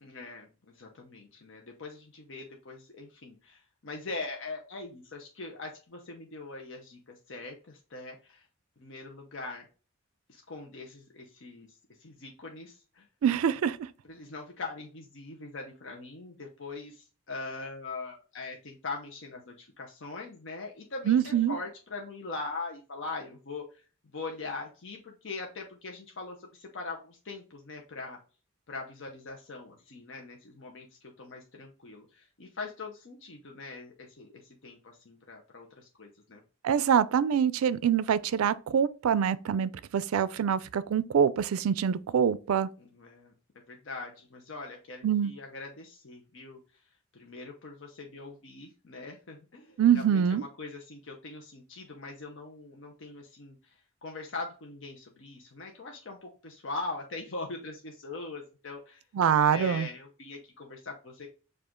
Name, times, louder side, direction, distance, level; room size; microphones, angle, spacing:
voice 1, 0.0-0.5 0.8-8.4 8.8-9.7 10.3-11.7 12.0-13.0 14.1-23.8 24.1-28.2 28.7-36.4 42.8-43.3 43.7-46.6 47.1-53.6 54.0-59.0 59.5-61.3, left 3 dB, 60° left, 0.7 m, -41 dB
voice 2, 13.2-13.8 21.1-21.6 36.6-42.7 45.0-45.3 49.8-50.4 59.1-59.9, right 8 dB, 85° right, 0.4 m, -25 dB
4.9 x 2.5 x 3.7 m
head